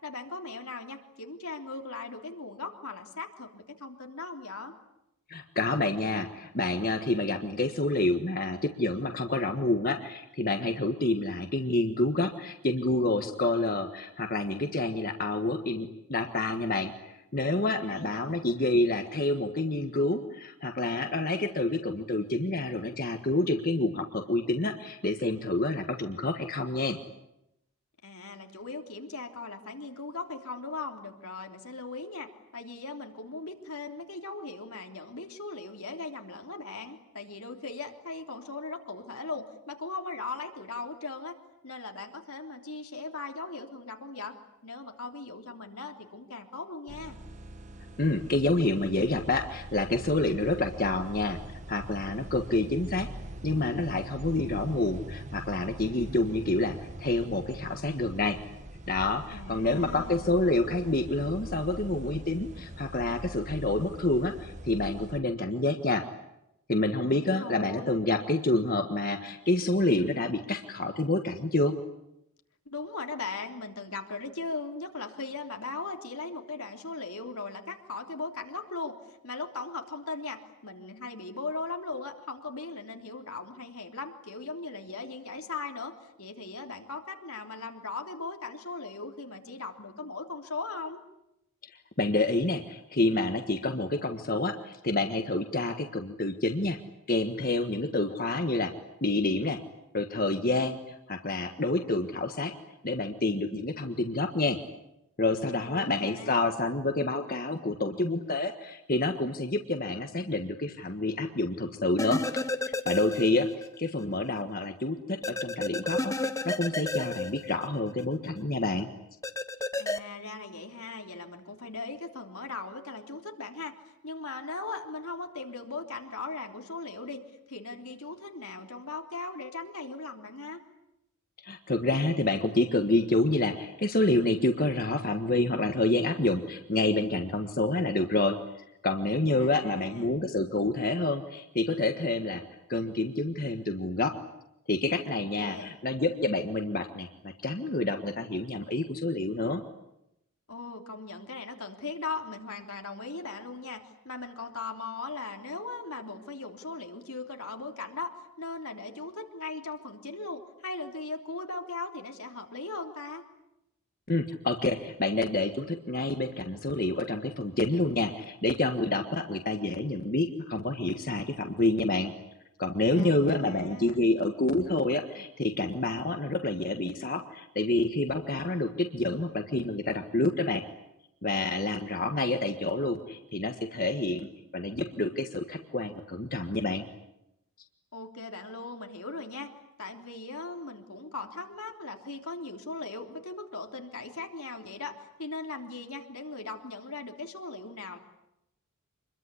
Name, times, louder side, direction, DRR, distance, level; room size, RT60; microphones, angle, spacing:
voice 1, 0.0-4.7 17.9-18.4 28.0-41.3 41.6-44.3 44.6-47.2 59.3-60.3 67.0-68.0 72.6-91.0 105.3-106.5 119.8-123.7 124.0-127.2 127.5-130.6 139.3-140.2 145.2-145.7 150.5-158.1 158.4-163.2 172.9-174.1 187.9-189.5 189.8-198.0, left 3 dB, 85° left, 4 dB, 3.3 m, -39 dB
voice 2, 5.3-27.0 48.0-51.4 51.7-53.1 53.4-58.4 58.9-66.0 66.7-71.7 92.0-96.8 97.1-98.7 99.0-99.6 99.9-102.5 102.8-104.6 105.2-112.2 112.6-116.1 116.4-118.9 131.4-138.4 138.8-142.4 142.7-144.2 144.7-149.6 164.1-172.1 172.6-180.6 181.2-184.2 184.5-186.8, left 2 dB, 40° left, 6 dB, 1.5 m, -28 dB
sound 1, 46.9-65.2, right 1 dB, 30° right, 1.5 m, -43 dB
sound 2, 112.0-113.7 114.0-114.1 115.2-118.0 119.2-120.0, left 2 dB, 15° left, 1.0 m, -31 dB
27.0 x 22.0 x 9.9 m, 0.84 s
head